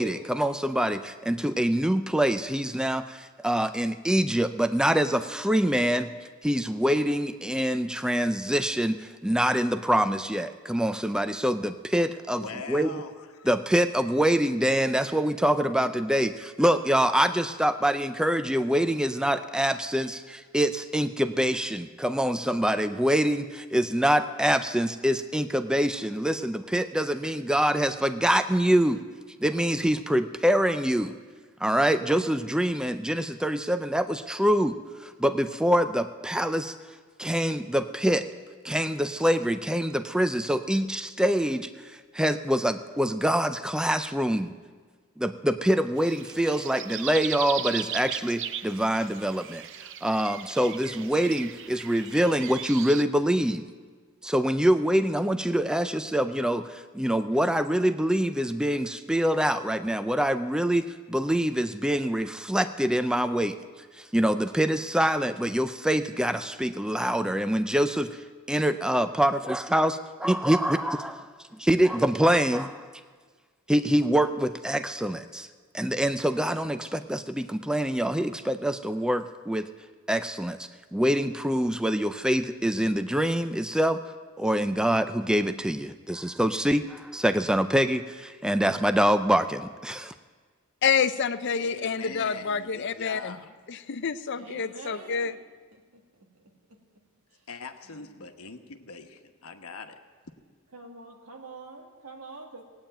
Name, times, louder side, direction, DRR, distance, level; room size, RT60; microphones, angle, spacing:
voice 1, 0.0-6.1 6.4-12.9 13.4-29.1 29.4-31.1 31.6-36.7 37.2-38.3 38.6-44.5 45.2-49.6 50.0-53.6 54.2-63.5 63.9-68.2 68.5-72.9 73.7-75.5 75.7-79.7 80.1-84.0 84.4-90.1, equal, 5° right, 10 dB, 0.4 m, -25 dB
voice 2, 12.4-13.5 91.6-93.5 97.5-100.0, left 4 dB, 75° left, 6 dB, 1.1 m, -42 dB
sound 1, 46.0-53.0, right 9 dB, 60° right, 0.6 m, -37 dB
voice 3, 90.8-93.4 93.7-95.3, left 6 dB, 55° left, 12 dB, 0.5 m, -28 dB
voice 4, 94.3-95.4 95.9-96.3 96.7-96.8 97.3-97.5 97.8-98.4 100.7-102.6, right 3 dB, 80° right, 1 dB, 2.2 m, -46 dB
18.0 x 8.8 x 9.0 m, 1.5 s
head